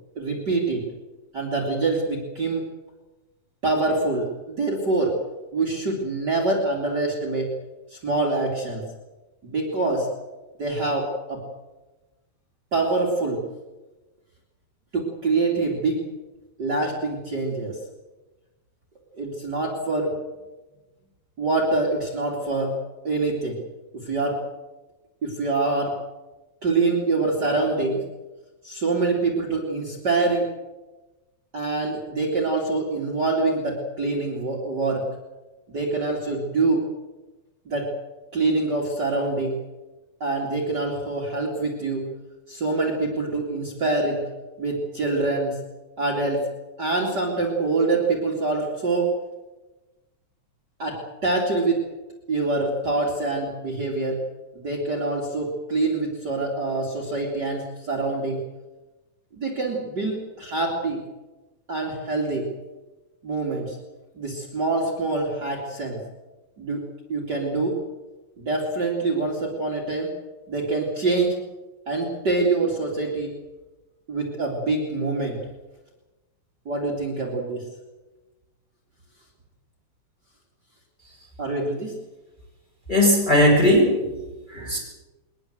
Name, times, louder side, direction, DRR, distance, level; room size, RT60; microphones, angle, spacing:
voice 1, 0.2-0.8 1.3-2.6 3.6-5.1 5.5-7.5 7.9-8.8 9.4-10.1 10.6-11.4 12.7-13.4 14.9-16.0 16.6-17.8 19.2-20.1 21.4-22.8 23.0-23.6 23.9-24.4 25.2-25.9 26.6-28.0 28.6-30.5 31.5-35.0 35.7-36.8 37.6-37.9 38.3-39.6 40.2-42.1 42.5-44.3 44.6-45.6 46.0-46.5 46.8-49.1 50.8-51.8 52.3-54.2 54.5-58.4 59.4-61.0 61.7-62.5 63.2-63.8 64.2-66.0 66.6-67.8 68.4-70.1 70.5-71.4 71.9-73.3 74.1-75.4 76.6-77.6 81.4-81.9, right 3 dB, 35° right, -1 dB, 3.2 m, -25 dB
voice 2, 82.9-84.1 84.5-84.8, left 1 dB, 15° left, -2 dB, 6.4 m, -18 dB
22.0 x 19.5 x 7.8 m, 1.1 s
omnidirectional pair, 3.4 m